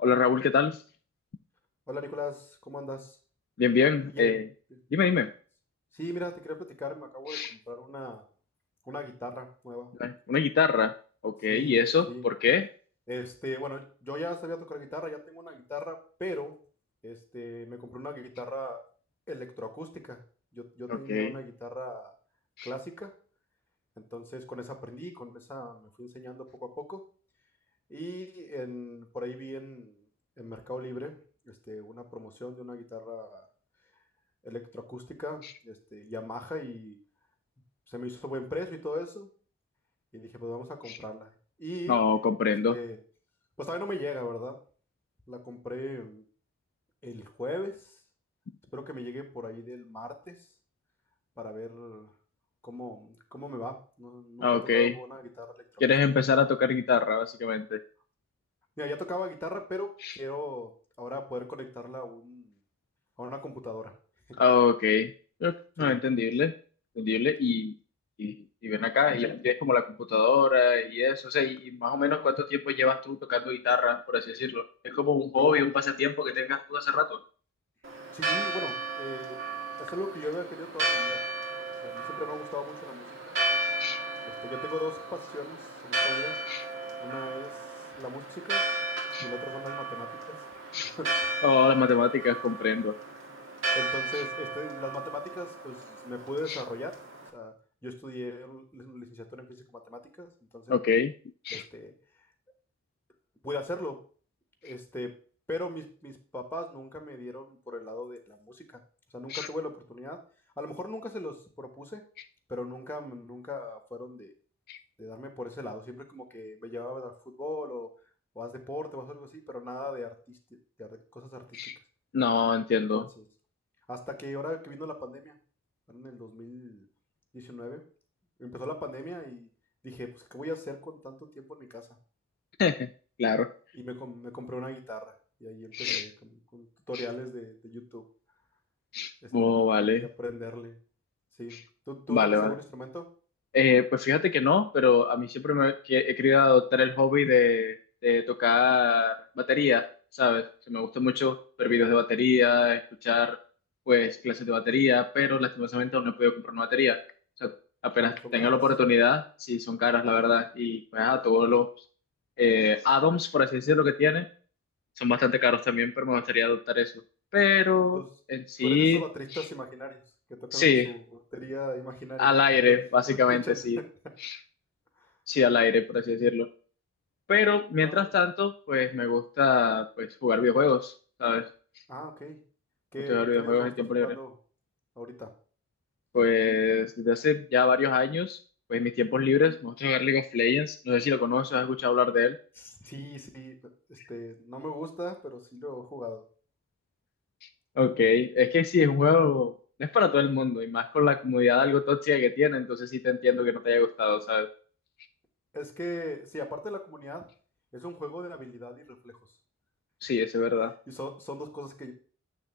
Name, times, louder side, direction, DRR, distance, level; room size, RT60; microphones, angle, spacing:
voice 1, 0.0-0.8 3.6-4.4 4.9-5.3 7.3-7.5 10.0-10.9 11.2-12.7 20.9-21.3 22.6-22.7 40.9-41.0 41.9-42.8 54.4-54.9 55.8-57.8 60.0-60.2 64.4-65.1 65.4-66.5 67.0-67.7 68.2-68.4 68.6-77.2 78.3-78.4 83.8-84.0 86.5-86.6 89.1-89.3 90.7-90.9 91.4-92.9 96.5-96.6 100.7-101.1 101.4-101.6 109.3-109.5 114.7-114.8 121.5-121.7 122.1-123.1 132.6-132.9 133.2-133.5 135.7-136.1 136.9-137.0 138.9-140.1 141.5-141.6 142.1-142.5 143.5-147.8 148.0-149.9 150.1-153.4 153.9-157.0 157.4-157.6 157.8-161.7 162.4-164.3 165.0-166.9 167.3-168.0 168.3-169.0 169.3-169.4 170.5-170.9 172.2-173.8 174.2-174.4 175.3-176.5 177.3-180.9 181.2-181.5 183.1-184.1 186.1-188.4 188.7-192.4 197.8-199.5 199.8-204.5 210.0-210.7, left 6 dB, 50° left, 9 dB, 0.3 m, -24 dB
voice 2, 1.9-3.2 4.1-4.3 5.9-8.2 8.8-9.9 11.4-12.2 13.1-16.6 17.0-18.8 19.3-20.2 20.5-22.1 22.6-23.1 24.0-27.0 27.9-30.0 30.4-31.2 31.4-33.5 34.4-37.0 37.9-39.3 40.1-41.3 41.6-42.0 42.7-43.0 43.6-44.6 45.3-46.2 47.0-48.0 48.7-50.4 51.4-52.1 52.6-55.8 58.8-60.7 61.0-62.6 63.2-63.9 65.8-65.9 75.4-75.7 78.1-79.4 79.8-81.2 81.8-83.4 84.3-86.3 87.0-88.6 89.2-90.4 91.0-91.1 93.7-97.0 97.3-97.5 97.8-100.8 101.5-101.9 103.4-104.0 104.6-105.1 105.5-108.8 109.1-110.2 110.6-112.0 112.5-114.3 115.0-117.9 118.3-120.4 120.8-121.6 122.7-123.2 123.9-125.4 125.9-126.9 127.3-127.8 128.4-129.5 129.8-131.9 133.7-135.1 135.4-138.0 139.2-140.8 141.4-141.6 141.9-143.1 158.0-158.6 167.9-168.0 168.6-170.0 170.3-171.0 171.3-172.3 172.6-172.7 173.1-173.8 177.8-178.1 181.9-182.4 182.9-184.3 185.0-185.3 192.6-193.6 193.9-196.2 205.5-207.2 207.7-209.2 210.9-211.9, left 1 dB, 10° left, 6 dB, 1.2 m, -39 dB
Church bell, 77.8-97.3, right 2 dB, 75° right, 2.1 m, -34 dB
8.9 x 3.4 x 5.6 m, 0.40 s
head